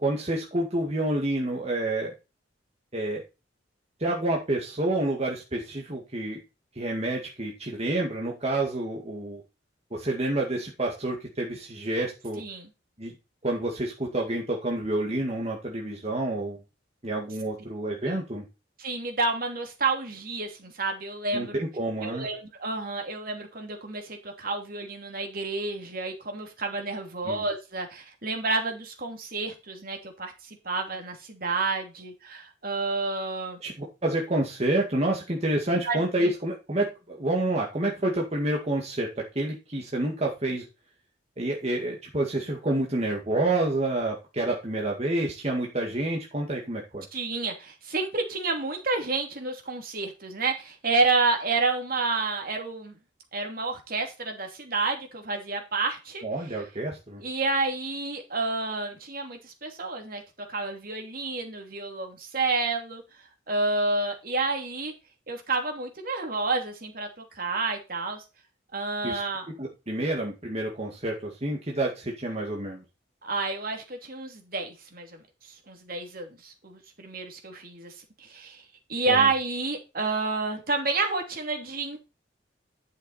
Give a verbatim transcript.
quando você escuta o violino, é, é, tem alguma pessoa, um lugar específico que, que remete, que te lembra? No caso, o, você lembra desse pastor que teve esse gesto de quando você escuta alguém tocando violino, ou na televisão, ou em algum outro evento? Sim, me dá uma nostalgia, assim, sabe. Eu Não lembro tem como, eu né? lembro aham, eu lembro quando eu comecei a tocar o violino na igreja e como eu ficava Sim. nervosa, lembrava dos concertos, né, que eu participava na cidade, hã Chegou a fazer concerto? Nossa, que interessante, conta Fazia. isso, como é como é vamos lá, como é que foi teu primeiro concerto? Aquele que você nunca fez, e e tipo, você ficou muito nervosa, porque era a primeira vez, tinha muita gente? Conta aí como é que foi. Tinha, sempre tinha muita gente nos concertos, né, era era uma era um era uma orquestra da cidade que eu fazia parte, Olha, orquestra. e aí, hã, tinha muitas pessoas, né, que tocava violino, violoncelo, hã, e aí eu ficava muito nervosa, assim, pra tocar e tals, Isso hã primeira primeiro concerto, assim, que idade você tinha mais ou menos? Ah, eu acho que eu tinha uns dez mais ou menos, uns dez anos, os primeiros que eu fiz, assim. E Tá. aí, hã, também a rotina de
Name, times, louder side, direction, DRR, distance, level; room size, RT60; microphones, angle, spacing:
voice 1, 0.0-2.1 2.9-3.2 4.0-6.4 6.8-9.4 9.9-12.4 13.0-13.1 13.4-16.6 17.0-18.4 21.3-22.3 27.2-27.4 33.6-40.6 41.4-47.1 56.2-57.2 69.0-69.2 69.6-72.8 79.1-79.3, right 1 dB, 35° right, -1 dB, 2.1 m, -28 dB
voice 2, 12.3-12.7 18.0-18.2 18.8-21.6 22.0-33.6 35.9-36.3 47.1-52.9 53.3-56.2 57.2-60.2 60.5-63.0 63.5-64.9 65.3-67.1 67.3-68.2 68.7-69.5 73.2-75.2 75.7-77.9 78.2-78.6 78.9-82.0, right 3 dB, 50° right, 3 dB, 2.9 m, -29 dB
11.5 x 6.6 x 4.3 m, 0.28 s
head